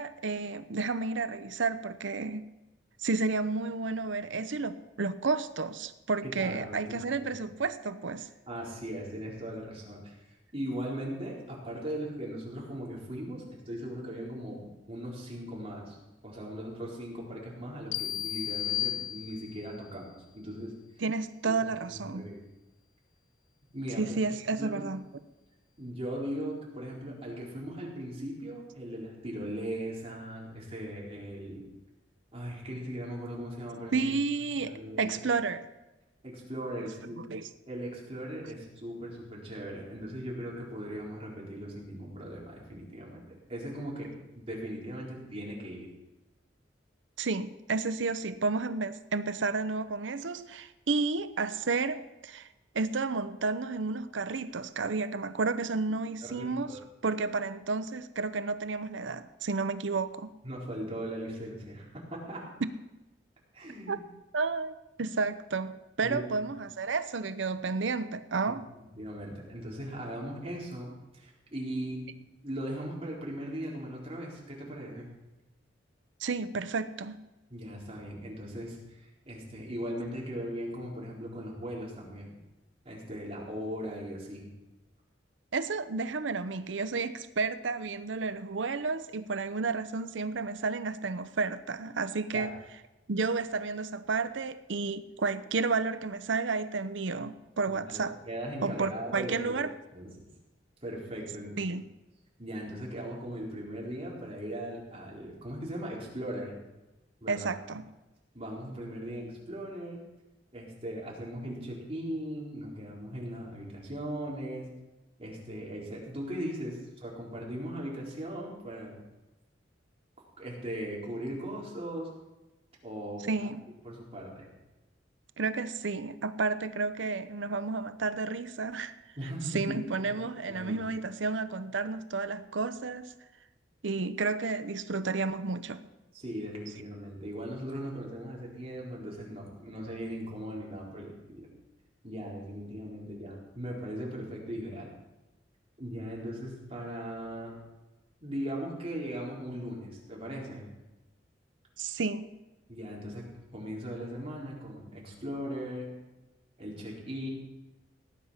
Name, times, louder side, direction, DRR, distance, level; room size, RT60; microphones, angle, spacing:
voice 1, 0.0-2.4 3.0-8.3 21.0-22.2 24.0-25.0 33.9-35.7 36.8-36.9 37.2-37.5 47.2-52.5 52.7-56.8 57.0-60.3 63.9-64.0 64.3-68.7 76.2-77.2 85.5-92.5 93.1-98.2 98.6-99.7 101.6-101.8 107.3-107.8 123.2-123.6 125.4-128.9 129.5-133.1 133.8-135.9 151.8-152.3, right 4 dB, 85° right, 13 dB, 0.7 m, -31 dB
voice 2, 6.2-7.3 8.5-10.2 10.5-16.0 16.2-20.7 21.4-21.5 21.9-22.4 23.7-24.0 24.6-24.7 25.8-31.6 32.3-34.0 34.6-35.1 36.2-37.2 37.7-45.9 56.2-56.8 60.4-62.5 63.5-63.9 66.0-66.2 68.9-72.2 72.4-75.1 77.5-82.3 82.8-84.5 92.3-92.5 97.7-99.6 99.9-100.3 100.8-101.7 102.4-106.6 107.2-107.5 108.3-110.0 110.5-114.7 115.2-119.0 120.4-122.1 122.8-123.5 123.8-124.5 129.2-129.8 130.5-130.8 136.1-141.5 142.0-144.9 145.8-147.5 148.2-150.7 152.7-153.3 153.5-155.9 156.6-157.3, equal, 30° right, -4 dB, 4.3 m, -39 dB
sound 1, 17.9-19.7, left 13 dB, 65° left, 0.4 m, -33 dB
17.5 x 9.6 x 5.7 m, 1.0 s
head